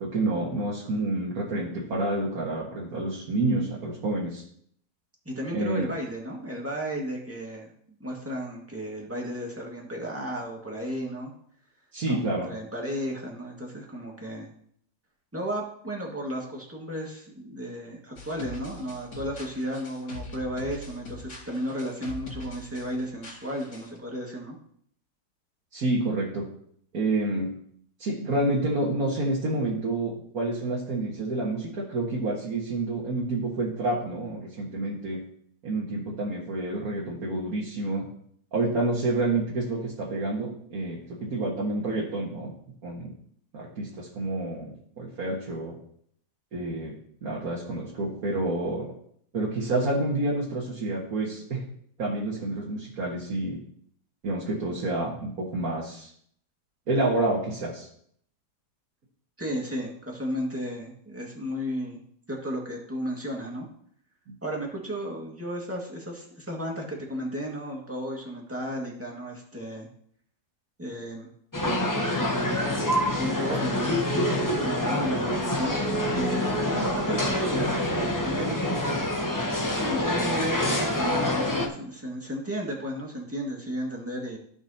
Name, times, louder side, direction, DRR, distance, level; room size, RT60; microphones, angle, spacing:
voice 1, 0.0-4.4 5.5-5.9 11.9-12.5 25.7-26.4 26.9-27.5 28.0-35.2 35.6-38.1 38.5-42.5 42.8-43.1 43.5-45.8 46.5-46.9 47.2-48.9 49.3-51.6 52.0-53.6 54.2-56.1 56.9-57.9, right 2 dB, 55° right, -5 dB, 2.1 m, -28 dB
voice 2, 5.3-7.7 8.0-11.3 12.1-14.5 15.3-24.6 59.4-62.0 62.3-63.7 64.4-69.9 70.8-71.3 72.1-72.7 73.2-79.1 79.8-84.4, equal, 10° right, -2 dB, 1.9 m, -34 dB
sound 1, 18.2-24.0, left 2 dB, 75° left, 3.0 m, -43 dB
sound 2, 71.5-81.7, left 1 dB, 15° left, 0.7 m, -26 dB
14.5 x 6.0 x 2.9 m, 0.64 s
omnidirectional pair, 1.9 m